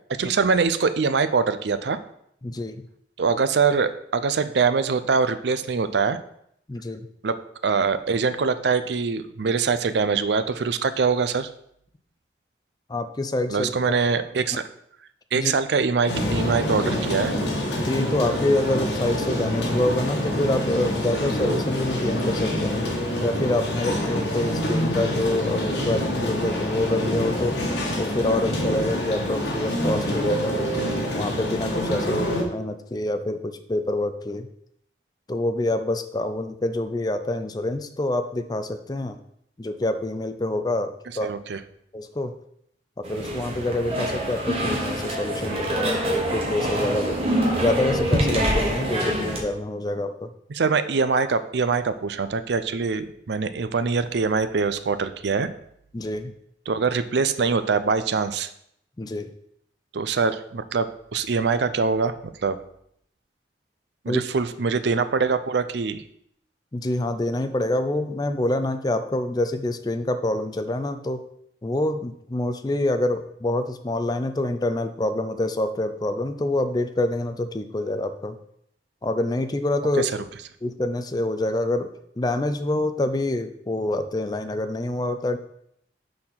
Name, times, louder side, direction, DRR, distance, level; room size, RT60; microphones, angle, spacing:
voice 1, 0.1-2.0 3.2-6.2 7.2-11.5 13.5-14.7 15.3-17.3 41.2-41.6 50.5-55.5 56.7-58.5 59.9-62.2 62.4-62.6 64.0-66.0 80.0-80.1, right 5 dB, 75° right, 12 dB, 0.5 m, -23 dB
voice 2, 2.4-2.8 6.7-7.1 12.9-14.0 15.3-15.5 17.8-22.8 23.2-27.6 28.0-30.6 31.1-34.5 35.3-39.2 39.6-41.3 41.9-42.3 43.0-47.2 47.6-50.3 55.9-56.3 59.0-59.3 64.1-64.2 66.7-71.2 71.6-78.4 79.0-80.1 80.6-85.4, left 1 dB, 20° left, 9 dB, 0.4 m, -26 dB
sound 1, 16.1-32.4, equal, 75° left, 1.6 m, -26 dB
sound 2, 43.0-49.4, right 1 dB, 35° right, 1.4 m, -25 dB
6.6 x 4.3 x 5.6 m, 0.72 s
head